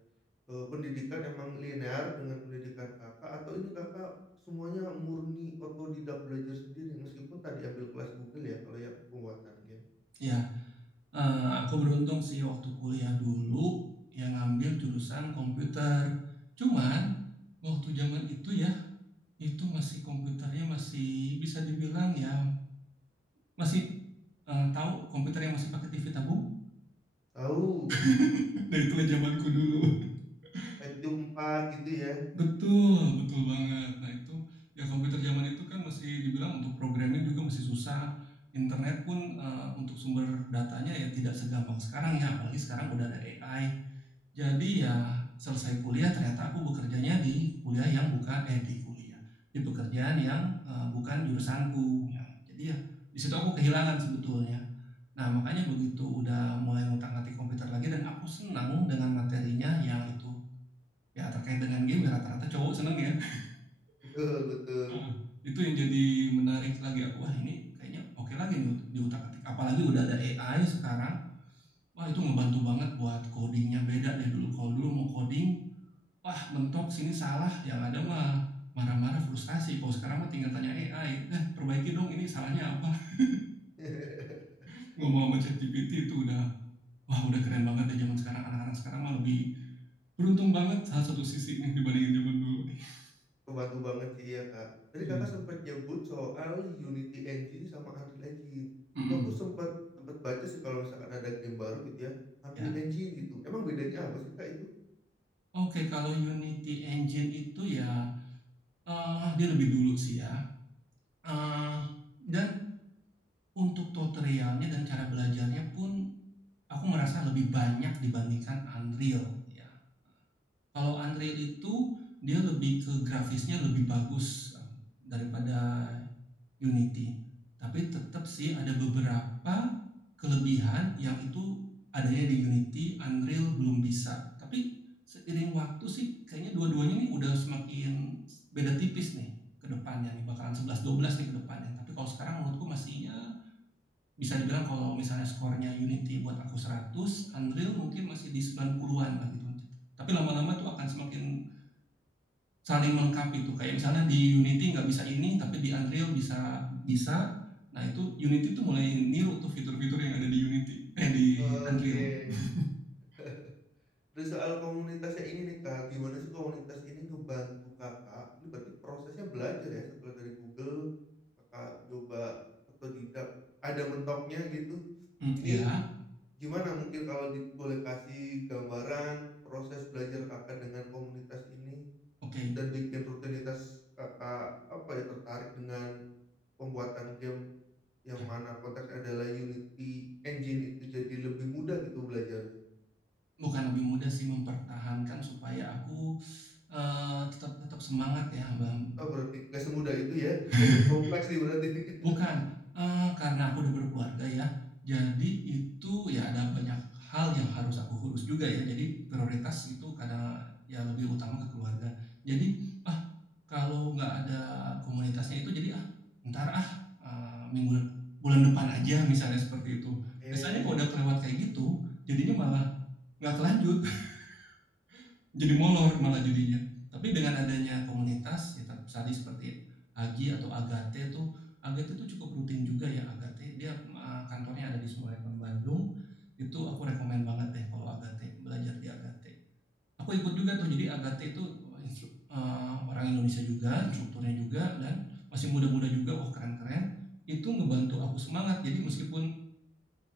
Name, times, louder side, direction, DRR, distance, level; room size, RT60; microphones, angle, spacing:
voice 1, 0.5-4.1 4.5-9.8 27.3-27.9 30.8-32.2 64.1-65.0 83.8-84.4 84.9-85.0 93.5-94.6 94.9-98.7 99.1-99.7 100.0-102.1 102.4-104.5 161.4-162.3 163.2-163.5 164.1-170.9 171.5-172.3 172.8-173.2 173.6-174.8 175.4-175.7 176.4-181.8 182.5-186.0 186.6-187.5 188.0-192.5 199.0-200.4 200.9-202.1 220.2-220.8 225.5-226.4, left 1 dB, ahead, -6 dB, 0.9 m, -38 dB
voice 2, 10.2-10.6 11.1-13.7 14.1-16.2 16.6-17.1 17.6-18.9 19.4-22.6 23.6-23.8 24.5-26.4 27.9-28.4 28.7-29.9 30.5-30.8 32.3-34.4 34.8-38.1 38.5-43.7 44.3-49.2 49.5-52.8 53.1-54.6 55.2-60.4 61.1-63.5 64.0-64.1 64.9-65.1 65.4-69.2 69.4-71.2 71.9-75.6 76.2-78.4 78.7-83.4 84.7-86.5 87.1-89.5 90.2-93.1 95.0-95.3 98.9-99.3 102.6-102.7 105.5-108.1 108.9-110.4 111.2-111.9 112.2-112.6 113.6-116.1 116.7-119.8 120.7-121.9 122.2-124.7 125.0-126.0 126.6-127.1 127.6-129.7 130.2-131.6 131.9-134.2 134.5-134.6 135.1-139.3 139.6-143.3 144.2-149.6 150.0-151.4 152.6-157.3 157.7-162.7 175.2-175.8 182.3-182.5 188.2-188.3 193.4-199.0 200.5-201.0 202.0-202.4 202.7-204.5 204.8-211.9 212.2-213.0 213.5-215.8 216.2-217.8 218.2-220.0 220.3-221.8 222.1-222.7 223.2-224.5 224.9-226.6 226.9-228.6 228.9-229.5 230.0-231.3 231.6-235.9 236.4-239.1 240.1-245.0 245.3-246.9 247.3-249.3, right 1 dB, 65° right, 1 dB, 0.6 m, -31 dB
3.0 x 2.7 x 2.7 m, 0.78 s
head